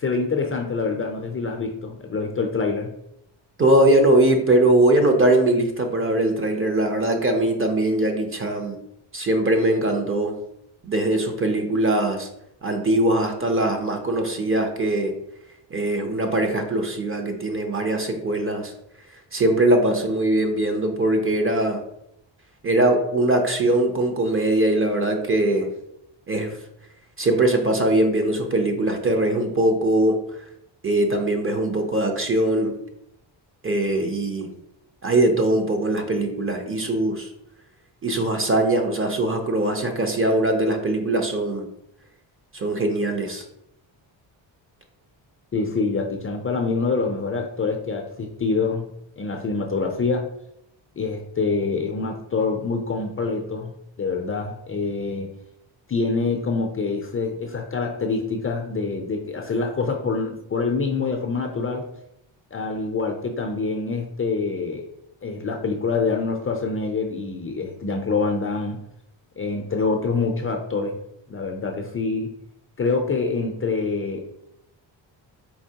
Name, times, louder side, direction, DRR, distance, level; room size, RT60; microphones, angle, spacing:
voice 1, 0.0-2.9 45.5-48.8 49.2-50.2 51.0-53.7 54.0-55.3 55.9-61.9 62.5-64.9 65.2-68.8 69.4-71.0 71.3-72.3 72.8-74.2, left 4 dB, 30° left, 2 dB, 0.5 m, -25 dB
voice 2, 3.6-8.8 9.1-10.3 10.8-12.3 12.6-15.1 15.7-18.7 19.3-21.8 22.6-25.7 26.3-26.6 27.2-30.2 30.8-32.7 33.6-34.5 35.0-37.3 38.0-41.6 42.5-43.4, right 1 dB, 25° right, 4 dB, 0.6 m, -21 dB
4.5 x 2.8 x 2.8 m, 0.80 s
cardioid pair, 80°, 47 cm